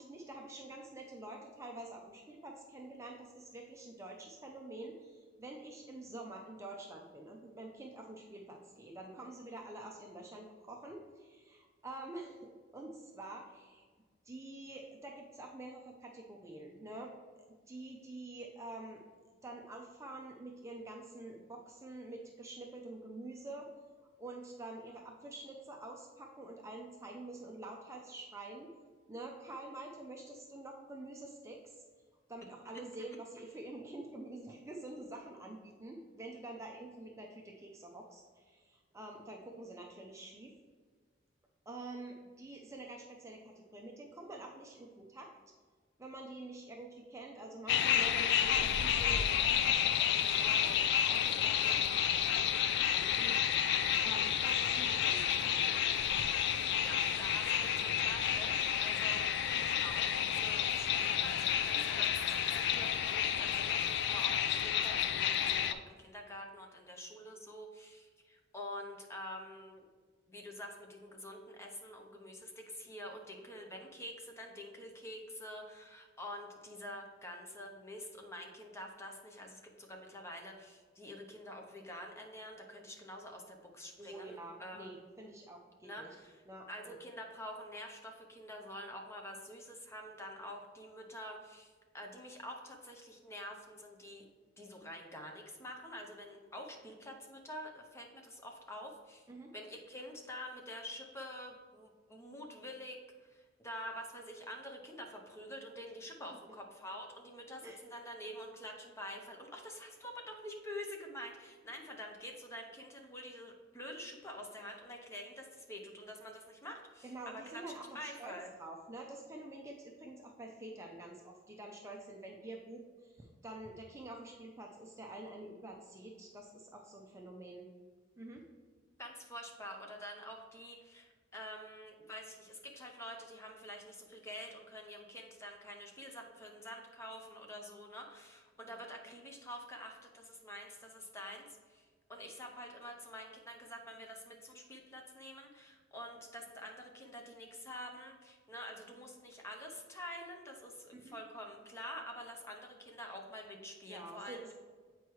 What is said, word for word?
nicht, da habe ich schon ganz nette Leute teilweise auf dem Spielplatz kennengelernt. Das ist wirklich ein deutsches Phänomen. Wenn ich im Sommer in Deutschland bin und mit meinem Kind auf den Spielplatz gehe, dann kommen sie wieder alle aus ihren Löchern gekrochen. Ähm, und zwar, die, da gibt es auch mehrere Kategorien, ne? Die, die ähm, dann auffahren mit ihren ganzen Boxen mit geschnippeltem Gemüse und dann ihre Apfelschnitze auspacken und allen zeigen müssen und lauthals schreien. Ne? Karl meinte, möchtest du noch Gemüsesticks? Damit auch alle sehen, was sie für ihrem Kind Gemüse, gesunde Sachen anbieten. Wenn du dann da irgendwie mit einer Tüte Kekse hockst, ähm, dann gucken sie natürlich schief. Ähm, die sind eine ganz spezielle Kategorie. Mit denen kommt man auch nicht in Kontakt, wenn man die nicht irgendwie kennt. Also manche wie du sagst, mit diesem gesunden Essen und Gemüsesticks hier und Dinkel, wenn Kekse, dann Dinkelkekse und dieser ganze Mist. Und mein Kind darf das nicht. Also es gibt sogar mittlerweile, die ihre Kinder auch vegan ernähren. Da könnte ich genauso aus der Box springen. Oh ja, ähm, nee, finde ich auch. Ne? Ja. Also Kinder brauchen Nährstoffe, Kinder sollen auch mal was Süßes haben. Dann auch die Mütter, die mich auch tatsächlich nerven, sind die, die so rein gar nichts machen. Also wenn auch Spielplatzmütter, fällt mir das oft auf, mhm. wenn ihr Kind da mit der Schippe mutwillig da, was weiß ich, andere Kinder verprügelt und denen die Schippe auf den Kopf haut und die Mütter sitzen dann daneben und klatschen Beifall und ach, das hast du aber doch nicht böse gemeint. Nein, verdammt, geh zu deinem Kind hin, hol diese blöde Schippe aus der Hand und erklär ihm, dass das wehtut und dass man das nicht macht. Genau, aber klatsch nicht Beifall drauf. Ne? Das Phänomen gibt es übrigens auch bei Vätern ganz oft, die dann stolz sind, wenn ihr Bub dann der King auf dem Spielplatz ist, der allen einen überzieht. Das ist auch so ein Phänomen. Mhm. Ganz furchtbar. Oder dann auch die, ähm, weiß ich nicht, es gibt halt Leute, die haben vielleicht nicht so viel Geld und können ihrem Kind dann keine Spielsachen für den Sand kaufen oder so, ne? Und da wird akribisch drauf geachtet, das ist meins, das ist deins. Und ich habe halt immer zu meinen Kindern gesagt, wenn wir das mit zum Spielplatz nehmen und das sind andere Kinder, die nichts haben, ne? Also du musst nicht alles teilen, das ist mhm. vollkommen klar, aber lass andere Kinder auch mal mitspielen. Ja, vor allem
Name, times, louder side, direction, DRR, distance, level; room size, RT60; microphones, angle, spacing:
voice 1, 0.0-12.4 12.7-13.8 14.2-19.0 19.4-23.7 24.2-28.7 29.1-31.8 32.3-40.5 41.7-45.3 46.0-53.4 54.0-56.0 84.0-86.1 86.5-86.9 99.3-99.5 107.6-107.8 117.0-127.7 128.2-128.4 151.0-151.2 153.9-154.5, right 2 dB, 15° right, 0 dB, 0.5 m, -48 dB
sound 1, 47.7-65.7, left 9 dB, 65° left, 0.4 m, -31 dB
voice 2, 56.8-69.9 70.3-84.9 85.8-94.2 94.6-99.3 99.5-117.6 117.9-118.5 129.0-154.5, equal, 15° left, 2 dB, 0.7 m, -47 dB
7.7 x 4.6 x 3.1 m, 1.5 s
head